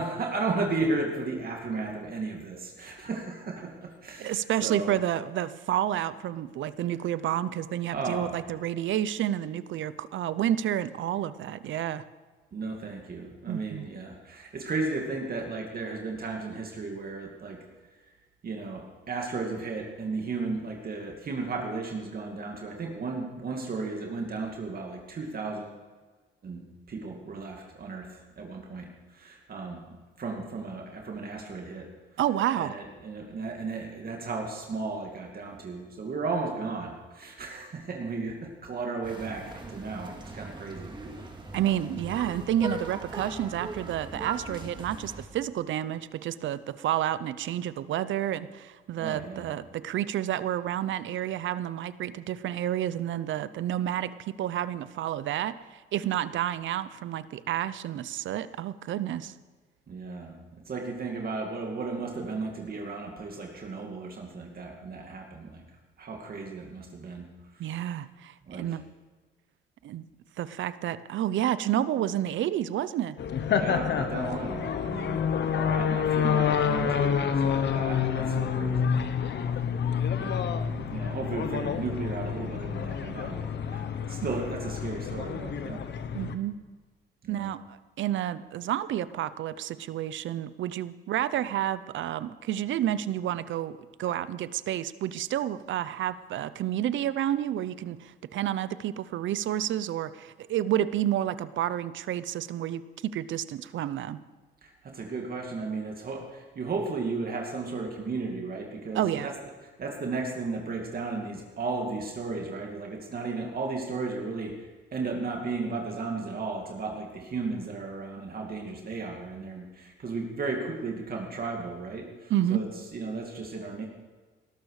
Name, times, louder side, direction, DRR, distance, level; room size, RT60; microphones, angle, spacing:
voice 1, 0.0-5.0 7.9-8.4 12.5-17.6 18.4-25.8 26.4-29.9 30.2-31.9 32.6-40.9 49.0-49.5 59.9-60.4 60.7-65.6 66.0-67.3 67.5-67.8 68.5-68.7 73.5-78.9 80.2-80.4 80.6-85.8 87.2-87.5 104.6-109.3 109.8-123.9, right 3 dB, 50° right, 1 dB, 2.5 m, -34 dB
voice 2, 4.2-12.0 13.5-13.9 32.2-32.7 41.5-59.3 67.6-68.8 69.8-70.1 70.4-73.2 86.1-86.6 87.3-104.2 108.9-109.3 122.3-122.6, right 11 dB, 75° right, 15 dB, 0.7 m, -30 dB
sound 1, 39.0-45.2, right 2 dB, 25° right, 2.6 m, -39 dB
sound 2, 73.2-86.4, left 7 dB, 60° left, 1.3 m, -28 dB
19.5 x 13.0 x 5.0 m, 1.3 s
cardioid pair, 90°, 20 cm